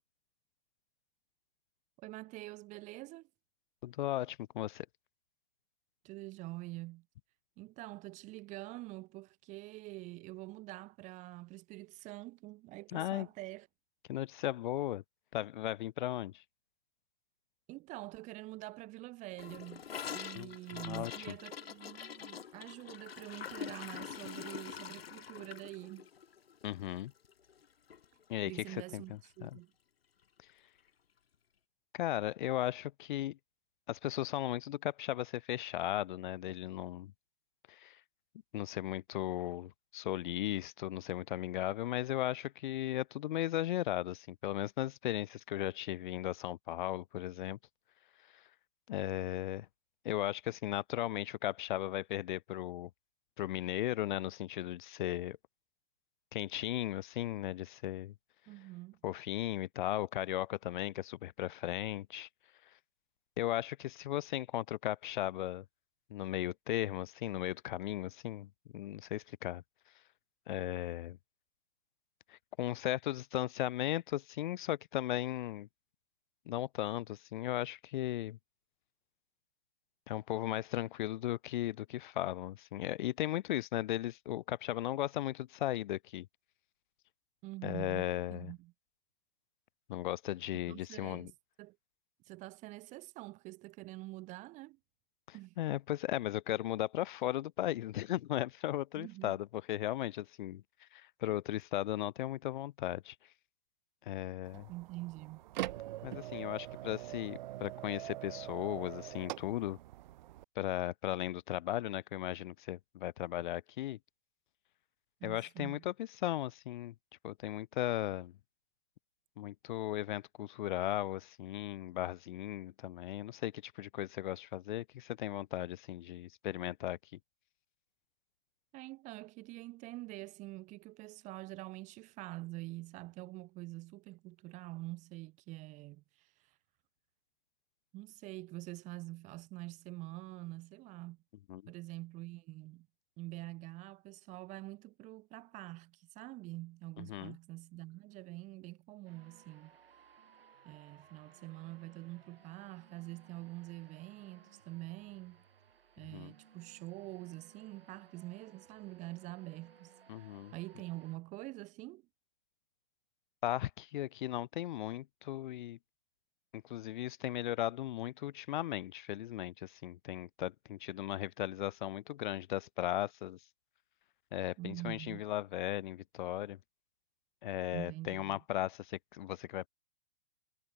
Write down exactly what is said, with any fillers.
Oi, Matheus, beleza? Tudo ótimo com você. Tudo jóia. Então, tô te ligando porque eu vou mudar para o Espírito Santo, aí para sua Ai, terra. que notícia boa. Tá- vai vir pra onde? Então, tô querendo mudar para Vila Velha e, e Ótimo. eu tô querendo ajuda para eu me inteirar mais sobre, sobre a cultura daí. Uhum. E aí, o Queria que que que você me você tem desse uma pensado? dica. Cara, eu acho que as pessoas falam muito do capixaba ser fechado, né? Dele não, não ser muito solícito, não ser muito amigável, mas eu acho que é tudo meio exagerado, assim. Pelo menos nas experiências que eu já tive indo a São Paulo, por exemplo. É, eu acho que, assim, naturalmente o capixaba vai perder pro, pro mineiro, né? No sentido de ser quentinho, assim, né? De ser Uhum. fofinho e tal. O carioca também, que é super pra frente. Eu acho que se você encontra o capixaba no meio termo, assim, no meio do caminho, assim, não sei explicar. É, com um certo distanciamento, assim, só que também não tanto, assim, eu acho que é um povo mais tranquilo do que do que falam, assim. É, e tem muito isso, né? Deles, o capixaba não gosta muito de sair daqui. Uhum. É, Uhum. não gosta de, Então, de se. você você tá sendo exceção, porque você tá querendo mudar, né? É, pois é, mas eu quero mudar pra fora do país, né? Não é pra outro Uhum. estado, porque realmente, assim, pra outro estado eu não tenho muita vontade. É, Entendi. mas assim, eu acho que pra se, para conhecer pessoas, assim, tudo, pra para além do trabalho, né, que eu imagino que você vai trabalhar aqui, eu acho que tem Isso. muita opção, assim, tipo, tem muita, muito evento cultural, assim, barzinho também. Eu não sei que tipo de coisa você gosta de fazer, o que que você tem vontade, assim, de experimentar aqui? É, então, eu queria entender, assim, o que que o pessoal geralmente faz aí, sabe? Tem alguma coisa super cultural? Não sei, que é... Não sei, que vocês fazem aos finais de semana, sei lá. Uhum. Por exemplo, em, em B H, o pessoal vai muito pro, pra parque, sabe? Tem alguns Uhum. parques na cidade, é bem, bem comum, assim. É, final de semana vai todo mundo pro parque, às vezes tem alguns eventos também, é, Uhum. tipo shows, assim, em parques mesmo, sabe? Lugares abertos. Uhum. Aí tem alguma coisa assim? Parque aqui não tem muito e, inclusive, isso tem melhorado muito ultimamente, felizmente, assim, tem, tá- tem tido uma revitalização muito grande das praças, é, principalmente em Uhum, Vila Velha, em Vitória. É, tem entendi. uma praça, você, você que vai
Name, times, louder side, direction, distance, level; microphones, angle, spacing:
voice 1, 2.0-3.3 6.0-7.0 7.6-13.7 17.7-19.8 20.1-26.1 28.4-29.7 58.5-59.0 87.4-88.7 90.5-91.8 92.2-94.8 95.3-95.5 98.9-99.4 104.7-105.5 115.2-115.9 128.7-136.5 137.9-141.2 141.7-142.9 143.2-149.7 150.6-155.4 156.0-162.0 174.6-175.2 177.7-178.4, right 20 dB, 25° right, 1.1 m, -46 dB
voice 2, 3.8-4.9 12.9-13.3 14.1-15.0 15.3-16.4 20.3-21.2 26.6-27.1 28.3-29.6 31.9-33.4 33.9-37.1 37.7-38.0 38.5-47.6 48.3-48.4 48.9-49.7 50.0-52.9 53.4-55.4 56.3-58.1 59.0-62.3 63.4-65.6 66.1-69.6 70.5-71.2 72.3-75.7 76.5-78.4 80.1-86.3 87.6-88.5 89.9-91.3 95.3-103.2 104.1-104.7 106.0-109.8 110.6-114.0 115.2-116.9 117.2-118.3 119.4-127.0 141.5-141.6 147.1-147.4 156.1-156.3 160.1-160.5 163.4-165.8 166.5-173.4 174.3-176.6 177.4-179.7, left 14 dB, 55° left, 2.2 m, -36 dB
Gurgling / Toilet flush, 19.4-27.6 27.9-28.0 28.3-28.8 29.0-29.1 29.4-29.5 30.5-30.6, left 7 dB, 85° left, 5.3 m, -45 dB
sound 1, 104.4-110.4, right 15 dB, 50° right, 0.6 m, -44 dB
sound 2, 149.0-161.2, right 8 dB, 85° right, 6.7 m, -62 dB
hypercardioid pair, 145°, 29 cm